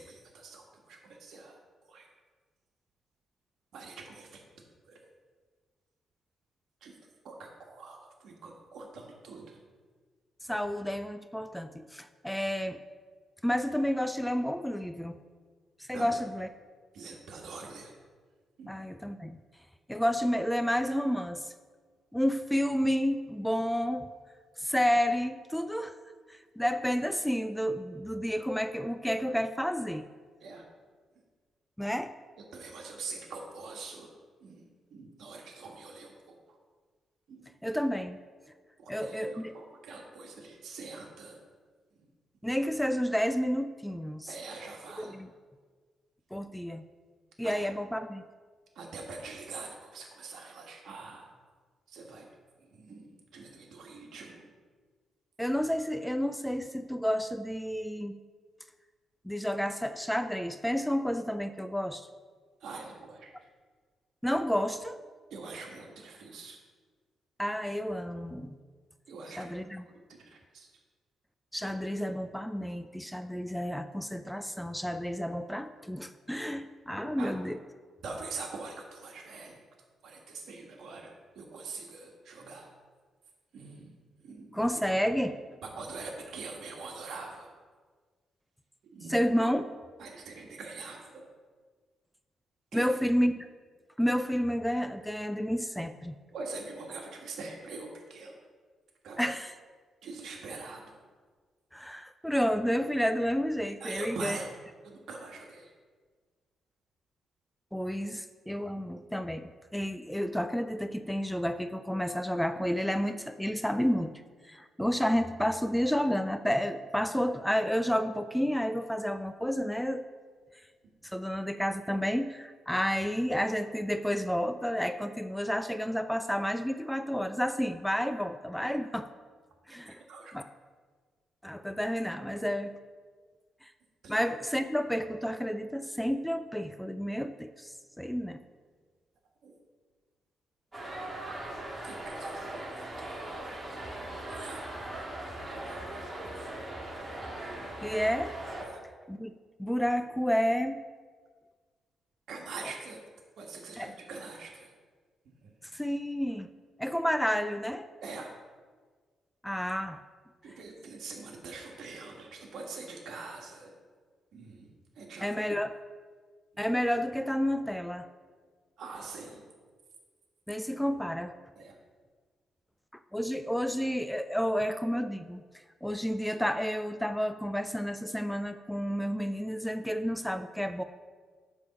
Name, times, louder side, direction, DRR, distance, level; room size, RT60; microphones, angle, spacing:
voice 1, 0.0-2.1 3.7-4.4 4.8-5.0 6.8-7.0 7.2-9.6 15.9-16.2 16.9-17.9 18.6-18.8 30.4-30.7 32.4-34.1 34.4-36.6 37.3-37.5 38.8-41.4 41.9-42.0 44.3-45.1 47.4-47.5 48.7-51.3 51.9-52.3 52.6-54.4 62.6-63.5 65.3-66.6 69.1-70.8 77.0-77.3 78.0-79.6 80.0-82.7 83.5-84.5 85.6-87.5 88.9-89.2 90.0-91.2 92.7-92.9 96.3-98.4 99.0-99.3 100.0-100.9 103.8-104.5 104.8-105.7 129.9-130.3 134.0-134.2 139.4-139.6 141.8-142.7 144.4-144.6 145.5-146.1 148.6-148.8 152.3-153.0 153.4-154.7 155.2-155.5 158.0-158.3 160.4-163.7 164.3-165.4 168.8-169.5 171.5-171.8, right 4 dB, 75° right, 0 dB, 1.5 m, -44 dB
voice 2, 10.5-12.8 13.4-15.2 15.8-16.5 18.7-19.4 19.9-21.5 22.1-24.1 24.6-25.9 26.3-30.1 31.8-32.1 37.6-38.2 38.9-39.5 42.4-44.3 45.0-45.3 46.3-46.8 47.4-48.2 55.4-58.2 59.2-62.1 64.2-65.0 67.4-68.6 69.4-69.8 71.5-77.6 84.5-85.4 89.1-89.6 92.7-93.5 94.0-96.2 99.2-99.5 101.7-104.4 107.7-120.1 121.0-129.1 129.7-130.0 130.3-130.5 131.4-132.8 133.6-133.7 134.1-138.4 147.8-148.3 149.1-149.3 149.6-150.8 153.8-153.9 155.7-156.5 156.8-157.9 159.4-160.0 165.2-165.8 166.6-168.1 170.5-171.3 173.1-175.4 175.8-180.8, equal, 5° left, 10 dB, 0.3 m, -30 dB
sound 1, 140.7-148.6, right 1 dB, 20° right, 2.1 m, -39 dB
9.6 x 3.5 x 6.6 m, 1.5 s
cardioid pair, 110°, 0 cm